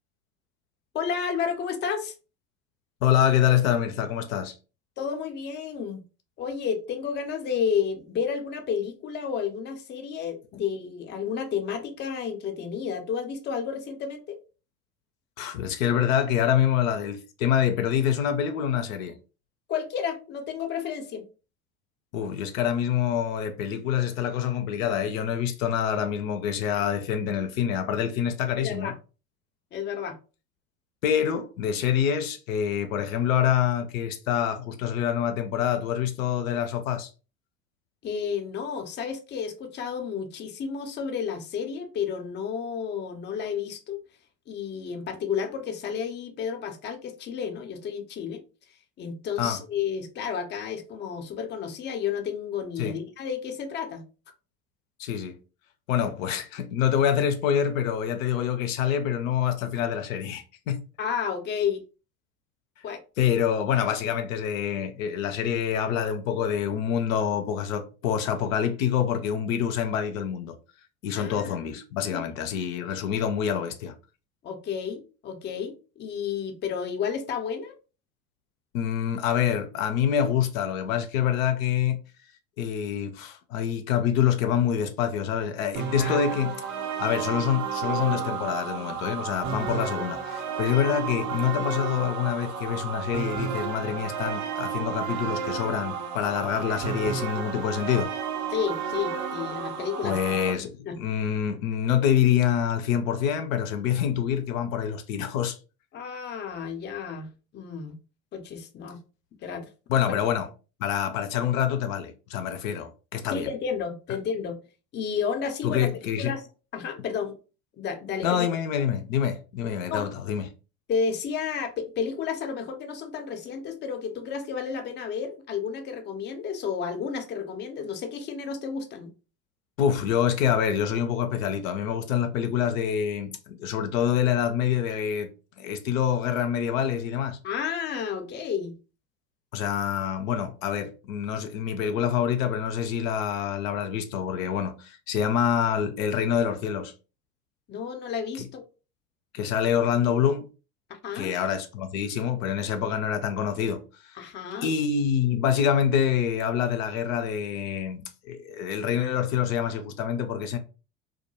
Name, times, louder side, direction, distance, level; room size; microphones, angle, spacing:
voice 1, 0.9-2.1 5.0-6.0 6.4-14.4 19.7-21.2 28.6-28.9 29.7-30.2 38.0-44.0 44.5-48.4 49.0-54.0 61.0-61.8 62.8-63.3 71.1-71.7 72.1-72.2 74.4-77.7 86.0-86.3 96.7-97.2 98.5-100.4 100.9-101.0 105.9-107.3 107.5-108.0 108.3-109.0 109.4-109.7 113.3-114.6 114.9-115.9 116.2-116.4 116.7-117.4 117.8-118.5 119.9-120.1 120.9-129.1 137.4-138.7 147.7-148.6 151.0-151.3 154.2-154.7, left 7 dB, 25° left, 0.5 m, -31 dB
voice 2, 3.0-4.6 15.4-19.2 22.1-28.9 31.0-37.1 49.4-49.6 52.8-53.0 55.0-55.4 55.9-60.9 63.2-70.6 71.0-73.9 78.7-82.0 82.6-86.5 87.0-98.1 100.0-105.6 109.9-110.5 110.8-113.5 115.6-116.3 118.2-120.5 129.8-135.3 135.6-137.4 139.5-146.9 148.4-148.5 149.3-150.5 151.1-154.2 154.6-160.6, left 9 dB, 70° left, 0.5 m, -26 dB
sound 1, 85.7-100.5, right 7 dB, 45° right, 0.6 m, -32 dB
2.3 x 2.1 x 2.9 m
hypercardioid pair, 75°, 41 cm